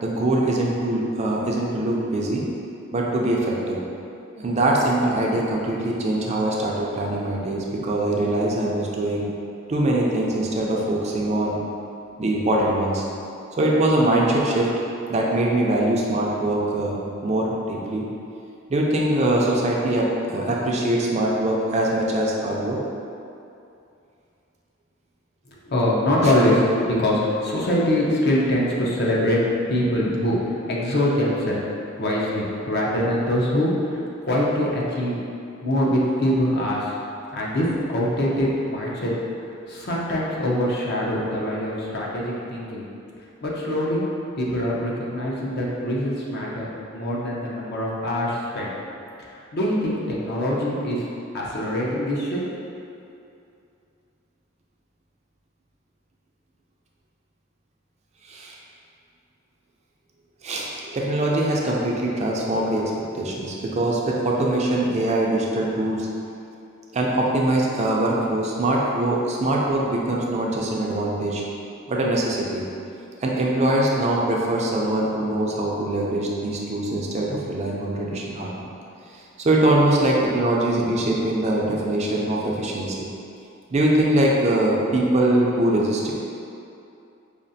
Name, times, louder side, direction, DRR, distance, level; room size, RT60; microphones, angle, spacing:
voice 1, 0.0-2.4 2.9-3.8 4.4-9.3 9.7-11.6 12.2-13.0 13.6-14.7 15.1-18.1 18.7-22.8 26.2-26.3 58.3-58.6 60.4-66.1 66.9-71.4 71.9-72.6 73.2-78.7 79.4-83.0 83.7-86.2, right 1 dB, 35° right, -3 dB, 0.4 m, -22 dB
voice 2, 25.7-29.4 29.7-31.6 32.0-35.2 35.6-37.0 37.3-39.1 39.7-42.8 43.4-44.0 44.4-48.7 49.3-51.1 51.3-52.4, left 1 dB, 55° left, -4 dB, 0.6 m, -23 dB
5.0 x 2.4 x 2.6 m, 2.6 s
head